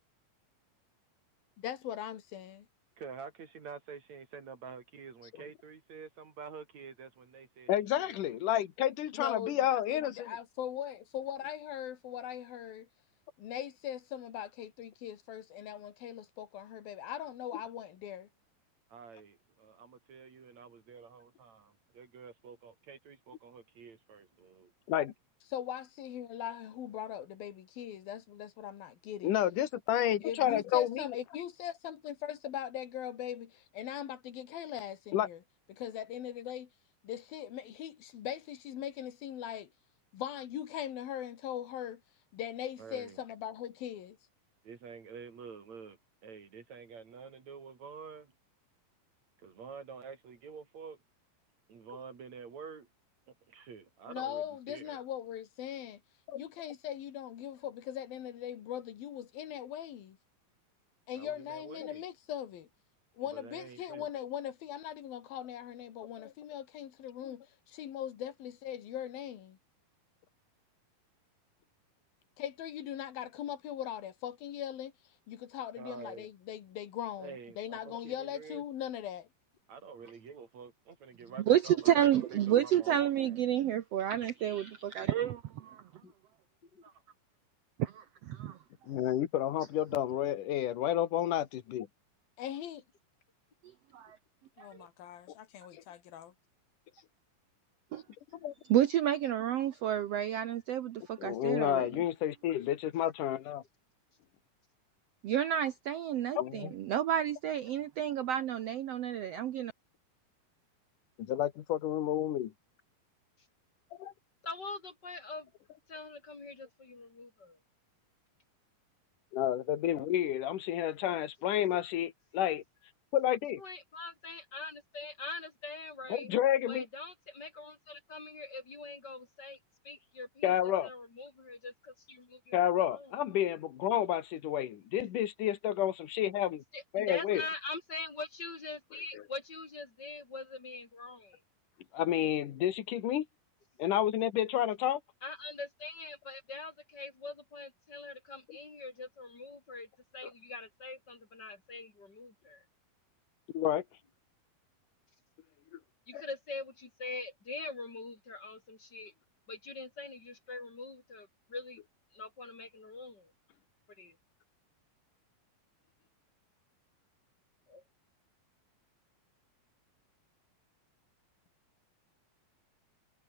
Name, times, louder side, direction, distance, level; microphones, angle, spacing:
voice 1, 1.6-2.7 9.2-9.6 9.9-12.9 13.4-18.3 25.5-29.4 30.2-35.4 35.7-36.7 37.0-39.7 40.1-42.0 42.3-44.2 54.1-56.0 56.3-60.2 61.1-62.7 63.2-69.6 72.4-74.9 75.3-79.3 92.4-92.8 94.6-96.3, left 10 dB, 85° left, 3.8 m, -40 dB
voice 2, 3.0-7.7 8.0-8.3 18.9-24.7 42.8-43.2 44.6-48.3 49.4-51.0 51.7-52.9 53.3-55.0 61.1-62.0 63.3-64.1 75.8-76.3 77.2-78.6 79.7-83.5 86.8-86.9, right 6 dB, 50° right, 4.4 m, -48 dB
voice 3, 7.7-10.3 24.9-25.1 29.2-31.1 35.1-35.3 56.3-56.4 88.9-91.9 95.7-95.8 98.4-98.5 101.2-103.6 106.4-106.7 111.2-112.5 114.0-114.1 119.3-122.6 123.1-123.6 126.1-126.8 130.4-130.9 132.5-136.6 136.9-137.4 141.9-143.3 143.8-145.0 153.5-153.8 156.1-156.2, left 12 dB, 65° left, 3.0 m, -30 dB
voice 4, 81.5-85.3 88.3-88.6 93.9-94.2 94.6-94.7 97.9-98.0 98.7-101.9 105.2-109.7, right 11 dB, 75° right, 1.5 m, -30 dB
voice 5, 114.4-115.5 115.9-117.6 123.6-126.3 126.7-129.6 129.8-133.1 136.7-141.4 145.2-152.6 156.1-159.1 159.5-161.8 162.1-163.3 164.0-164.2 167.7-167.8, left 3 dB, 30° left, 3.4 m, -43 dB
omnidirectional pair, 4.0 m